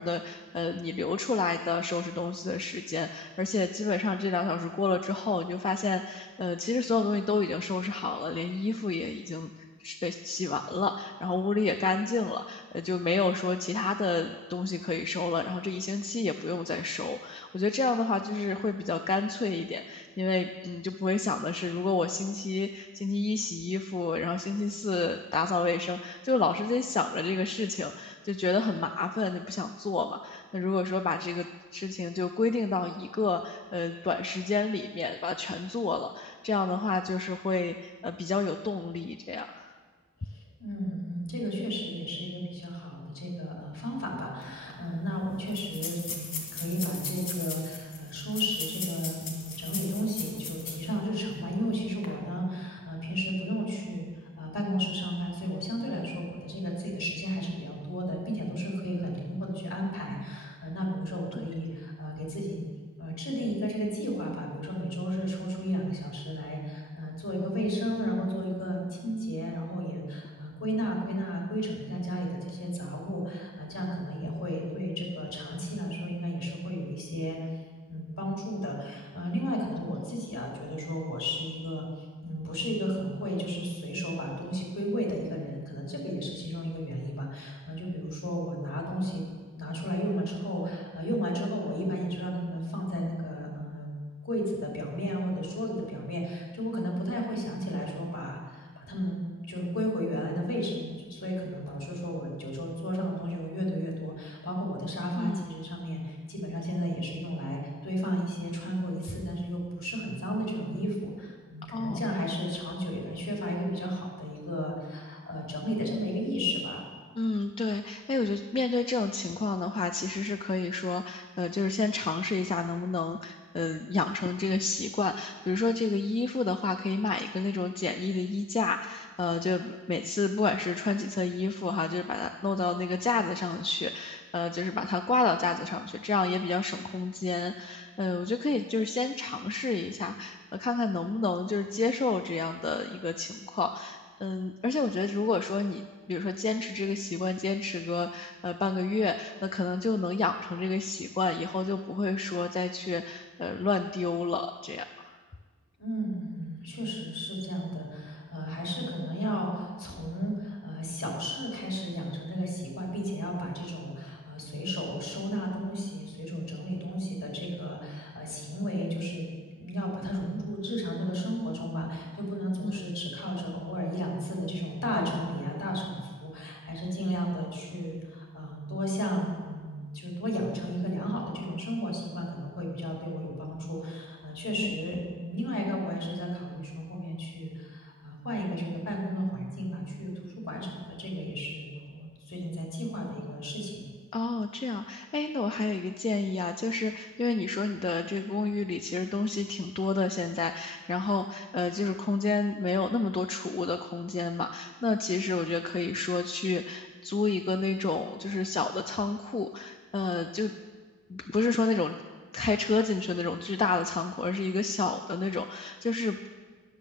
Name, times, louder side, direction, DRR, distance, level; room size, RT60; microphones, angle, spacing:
voice 1, 0.0-9.5 9.8-31.5 31.7-39.7 61.4-61.5 79.9-80.0 105.2-105.4 111.7-112.0 117.1-145.8 146.1-155.2 172.6-172.8 184.6-184.7 194.1-210.5 211.1-212.0 212.3-216.3, left 4 dB, 25° left, 7 dB, 0.3 m, -30 dB
voice 2, 40.6-54.1 54.4-62.6 63.0-77.4 77.9-81.8 82.2-89.2 89.5-93.9 94.2-99.2 99.5-116.8 155.8-169.3 169.5-193.9, equal, 85° left, -1 dB, 2.8 m, -33 dB
sound 1, 44.4-44.5 44.7-44.8 45.5-50.9 51.3-51.4 51.9-52.1, left 5 dB, 65° left, 2.0 m, -38 dB
10.0 x 6.3 x 6.9 m, 1.5 s
head